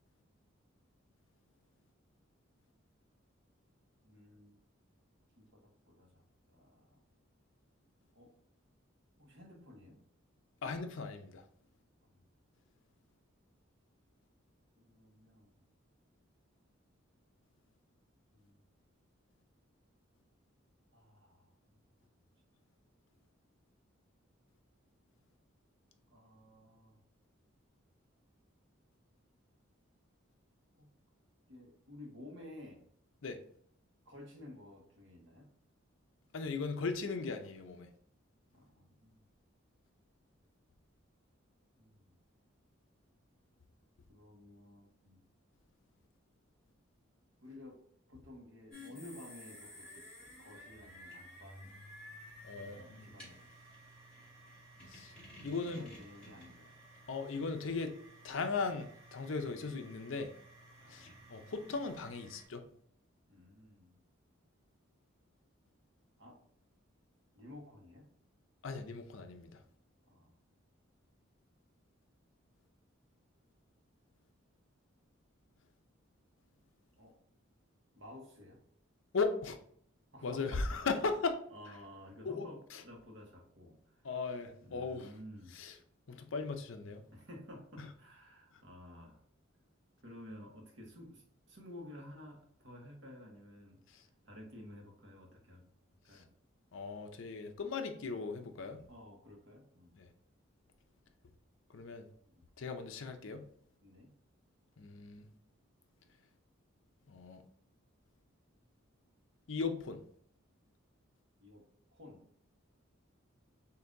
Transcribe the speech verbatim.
음, 김바닥보다 작다. 어? 혹시 핸드폰이에요? 아, 핸드폰 아닙니다. 우리 몸에 네. 걸치는 것 중에 있나요? 아니요, 이건 걸치는 게 아니에요, 몸에. 그러면 우리가 보통 이게 어느 방에서 볼 수 있어요? 거실 아니면 장방? 어... 이거는 어 이거는 되게 다양한 장소에서 있을 수 있는데 어, 보통은 방에 있죠. 음. 아, 리모컨이에요? 아니요, 리모컨 아닙니다. 아. 어, 마우스예요? 어? 맞아요. 아, 이거 생각보다 작고. 아, 예. 어우, 음. 엄청 빨리 맞추셨네요. 아. 그러면 어떻게 수, 스무고개를 하나 더 할까요? 아니면 다른 게임을 해볼까요? 어떻게 할까요? 어, 저희 끝말잇기로 해볼까요? 어, 그럴까요? 네. 그러면 제가 먼저 시작할게요. 네. 음, 어, 이어폰. 이어폰.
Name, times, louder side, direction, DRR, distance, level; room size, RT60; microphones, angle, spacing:
voice 1, 4.0-4.6 5.4-6.2 6.5-7.0 8.1-8.3 9.2-10.0 12.1-12.2 14.8-15.5 18.3-18.6 20.9-21.5 26.1-27.0 30.8-30.9 31.5-32.8 34.0-35.5 38.5-39.3 41.8-42.2 44.1-45.2 47.4-47.8 48.1-51.7 52.5-53.5 55.3-56.8 60.8-61.3 63.3-64.0 66.2-66.4 67.3-68.1 70.1-70.3 76.9-77.2 77.9-78.6 80.1-80.8 81.5-84.1 84.6-85.6 87.1-89.2 90.0-93.8 94.2-95.6 96.1-96.3 98.9-100.0 103.8-104.1 111.4-111.6 111.9-112.3, left 1 dB, 60° right, 1 dB, 1.1 m, -53 dB
voice 2, 10.6-11.4 33.2-33.4 36.3-37.9 52.4-53.1 54.9-55.1 55.4-55.9 57.1-58.0 58.2-60.3 60.9-62.6 68.6-69.6 79.1-79.6 80.2-81.4 81.7-81.8 82.2-82.8 84.0-85.1 85.5-85.8 86.1-87.0 87.8-87.9 88.5-88.6 93.9-94.1 96.1-96.2 96.7-98.8 99.9-100.1 101.7-102.1 102.6-103.5 104.8-105.3 107.1-107.4 109.5-110.0, left 4 dB, 70° left, 7 dB, 0.6 m, -38 dB
sound 1, 48.7-62.4, equal, 5° left, 1.7 m, -55 dB
6.7 x 2.6 x 2.6 m, 0.62 s
head